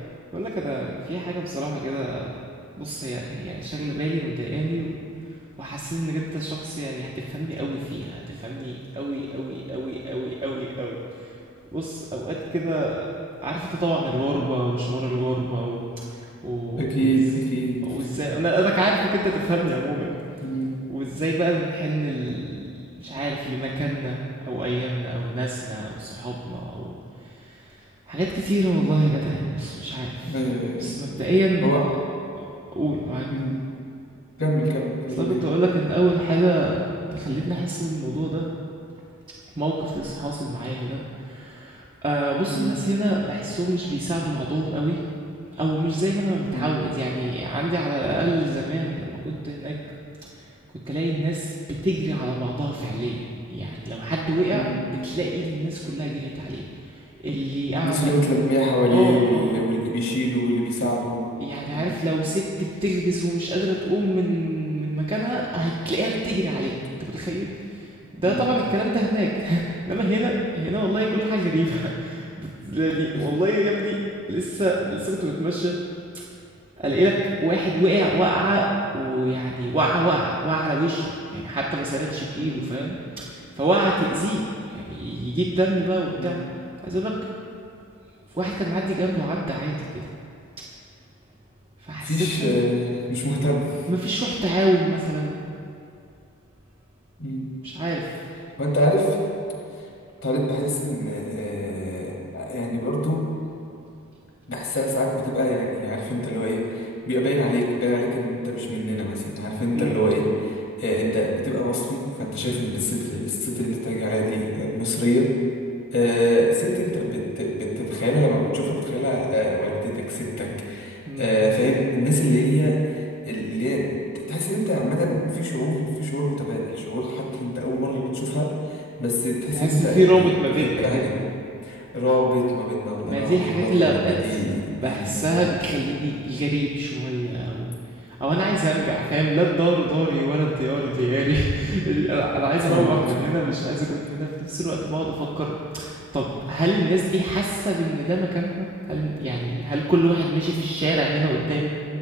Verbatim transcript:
باقول لك أنا في حاجة بصراحة كده بُص هي هي شاغلة بالي ومضايقاني وحاسس إنك أنت شخص يعني هتفهمني أوي فيها، هتفهمني أوي، أوي، أوي، أوي، أوي، أوي. بُص أوقات كده عارف أنت طبعًا الغُربة وشعور الغُربة و و أكيد، وإز أكيد. وإزاي أنا أنا عارف إنك أنت تفهمني عمومًا، إمم. وإزاي بقى بنحن ل مش عارف لمكاننا أو أيامنا أو ناسنا أو صحابنا أو حاجات كتيرة والله يا جدع بس مش عارف. أيوه، أيوه. بس مبدئيًا هو قُل معاك. إمم. كمّل، كمّل أصل أنا كنت هاقول لك إن أول حاجة خلّتني أحس بالموضوع ده موقف لسه حاصل معايا كده. آآ بُص إمم. الناس هنا باحسّهم مش بيساعدوا بعضهم أوي أو مش زي ما أنا إمم. متعوّد، يعني عندي على الأقل زمان لمّا كنت هناك كنت ألاقي الناس بتجري على بعضها فعليًا، يعني لو حد وقع إمم. بتلاقي الناس كلّها جريت عليه، اللي قاعد الناس كلّها متلمّية حواليه آه، وال آه. واللي بيشيله واللي بيساعده. يعني عارف لو سِت بتكبس ومش قادرة تقوم من من مكانها هتلاقيها بتجري عليك، أنت متخيّل؟ ده طبعًا إمم. الكلام ده هناك، إنّما هنا هنا والله كل حاجة غريبة يعني والله يا ابني لسه لسه كنت باتمشّى ألاقي لك واحد وقع وقعة ويعني وقعة وقعة وقع على وشه، يعني حتى ما سندش بإيده فاهم؟ فوقعة تأذيه، يعني يجيب دم بقى وبتاع. عايز أقول لك واحد كان معدّي جنبه عدّى عادي كده. ما فحسّيت فيش مش مهتم. ما فيش روح تعاون مثلًا. إمم. مش عارف. هو أنت عارف طارق باحس إن آآ يعني برضه باحسّها ساعات بتبقى يعني عارف أنت اللي هو إيه، بيبقى باين عليك باين عليك إن أنت مش مننا مثلًا، عارف أنت اللي هو إمم. إيه، آآ أنت بتبقى مصري فأنت شايف إن الست الست اللي أنت راجع عليها دي مصرية، آآ ست أنت بت بتتخيّلها لمّا بتشوفها بتتخيّلها آآ والدتك، ستّك، إمم. آآ فاهم؟ الناس اللي هي اللي هي ت تحس إن أنت عامةً في شعور في شعور متبادل، شعور حتى أنت أول مرّة بتشوفها بس تحس إن تحس أنت في رابط ما بينكم بتحبها كده. جدًا، رابط ما بين ما ما دي الحاجات اللي الله أوقات دي باحسّها بتخلّيني غريب شوية أو أو أنا عايز أرجع فاهم؟ لا الدار داري ولا الديار دياري ال أنا أنا عايز أروّح من هنا مش عايز أكون هنا، في نفس الوقت باقعد أفكّر طَب هل الناس دي حاسّة بإن ده مكانها؟ هل يعني هل كل واحد ماشي في الشارع هنا قدّامي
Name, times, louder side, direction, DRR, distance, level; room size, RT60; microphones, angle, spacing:
voice 1, 0.3-2.3 2.8-5.0 5.6-11.4 11.7-13.0 13.4-17.2 17.9-20.2 20.9-22.6 23.0-30.4 30.8-31.7 32.8-33.3 35.2-36.8 37.1-38.5 39.6-45.0 45.5-49.8 50.4-50.5 50.9-53.2 53.5-54.7 55.0-58.1 58.9-59.5 61.4-74.0 74.3-75.8 76.1-76.2 76.8-86.4 86.8-87.2 88.3-90.1 91.8-92.6 93.9-95.4 97.6-98.2 109.7-110.0 121.0-121.3 129.5-131.1 133.0-134.4 134.7-151.7, right 1 dB, 25° right, -2 dB, 1.1 m, -25 dB
voice 2, 16.8-17.9 20.4-20.7 30.2-31.0 31.6-31.8 33.3-33.5 34.4-35.4 42.5-42.7 46.5-46.7 54.5-54.7 57.8-61.3 61.7-61.9 68.2-68.7 82.4-82.6 86.2-86.4 92.0-93.9 97.2-97.5 98.6-99.2 100.2-103.2 104.5-115.3 115.9-130.3 130.6-131.1 131.6-135.5 142.7-142.9 143.2-143.3, equal, 60° left, -2 dB, 3.2 m, -24 dB
23.5 x 16.0 x 2.4 m, 2.5 s
head